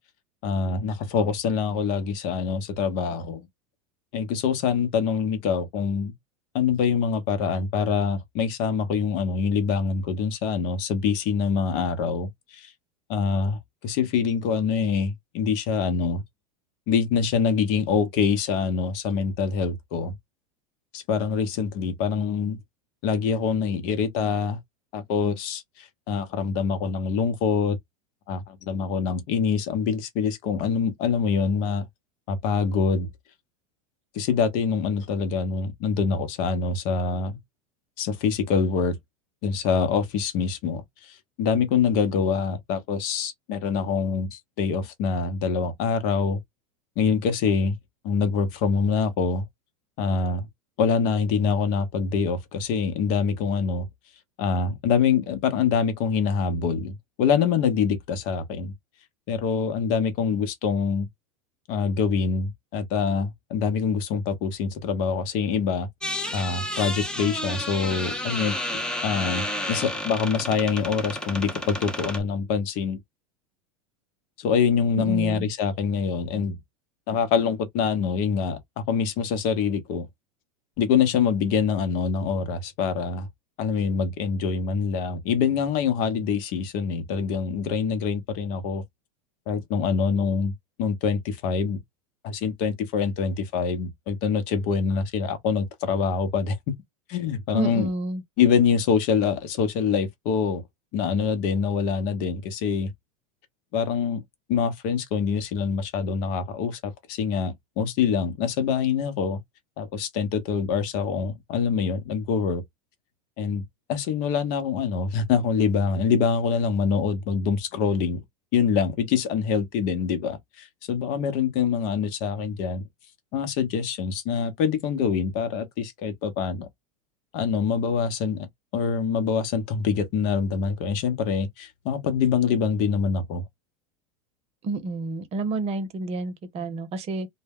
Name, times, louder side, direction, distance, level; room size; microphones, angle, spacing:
voice 1, 0.4-3.5 4.1-6.1 6.5-12.7 13.1-16.2 16.9-20.1 20.9-22.6 23.0-24.6 24.9-27.8 28.3-31.9 32.3-33.1 34.1-37.4 38.0-39.0 39.4-46.4 47.0-47.7 48.0-49.4 50.0-50.5 50.8-53.9 54.4-58.7 59.3-61.1 61.7-65.9 66.3-68.5 69.0-73.0 74.4-76.6 77.1-80.1 80.8-83.3 83.6-88.8 89.5-90.5 90.8-91.8 92.2-96.6 97.1-97.9 98.4-100.6 100.9-102.9 103.7-104.2 104.5-109.4 109.8-112.6 113.4-113.6 113.9-118.2 118.5-122.8 123.3-126.7 127.3-128.5 128.7-133.4, left 6 dB, 55° left, 0.8 m, -25 dB
sound 1, 66.0-72.2, left 1 dB, 5° left, 0.6 m, -31 dB
voice 2, 75.0-75.5 97.5-98.2 134.6-137.3, right 3 dB, 35° right, 0.8 m, -29 dB
2.2 x 2.1 x 3.4 m
hypercardioid pair, 105°, 17 cm